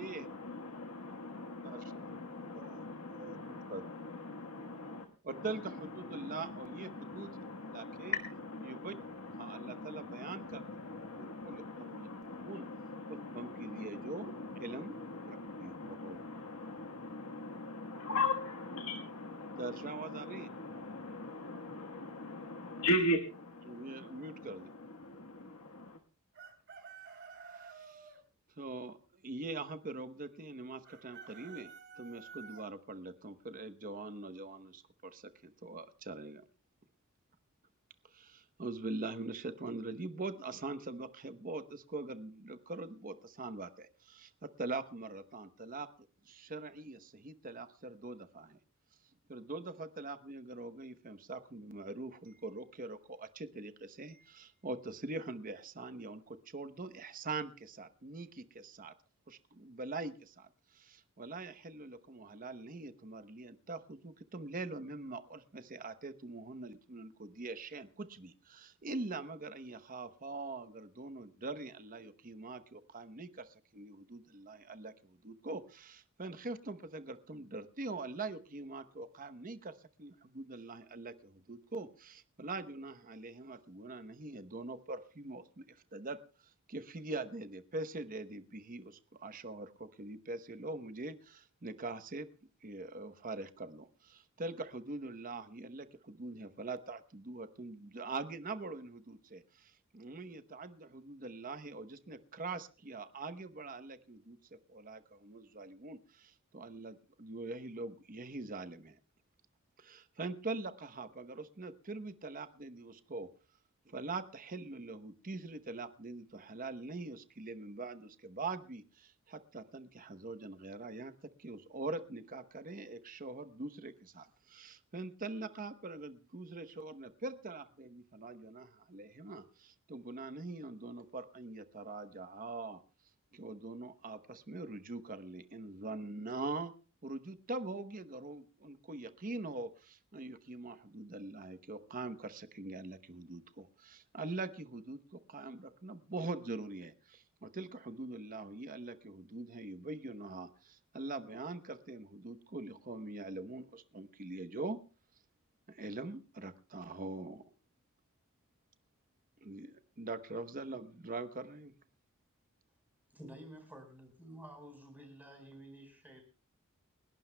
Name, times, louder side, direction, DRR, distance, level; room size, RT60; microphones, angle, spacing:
voice 1, 0.0-26.0, left 2 dB, 85° left, 5 dB, 1.3 m, -40 dB
voice 2, 3.1-3.8 5.2-7.4 7.7-8.1 8.6-9.0 9.4-10.6 11.2-12.1 12.4-12.7 13.1-14.3 14.6-15.0 15.3-16.2 19.6-20.5 23.7-24.7 27.7-28.1 28.6-29.0 29.2-36.5 38.1-45.9 46.3-48.6 49.3-58.9 59.3-86.2 86.7-92.3 92.6-104.4 104.7-109.0 109.8-113.3 113.9-132.8 133.3-136.7 137.0-154.8 155.7-157.5 159.4-161.7, right 3 dB, 40° right, 10 dB, 0.9 m, -43 dB
Chicken rooster, 26.3-28.2 30.8-32.6, right 6 dB, 55° right, 3.3 m, -51 dB
voice 3, 163.1-166.2, right 1 dB, 10° right, 3 dB, 4.6 m, -51 dB
30.0 x 12.0 x 2.2 m, 0.35 s
head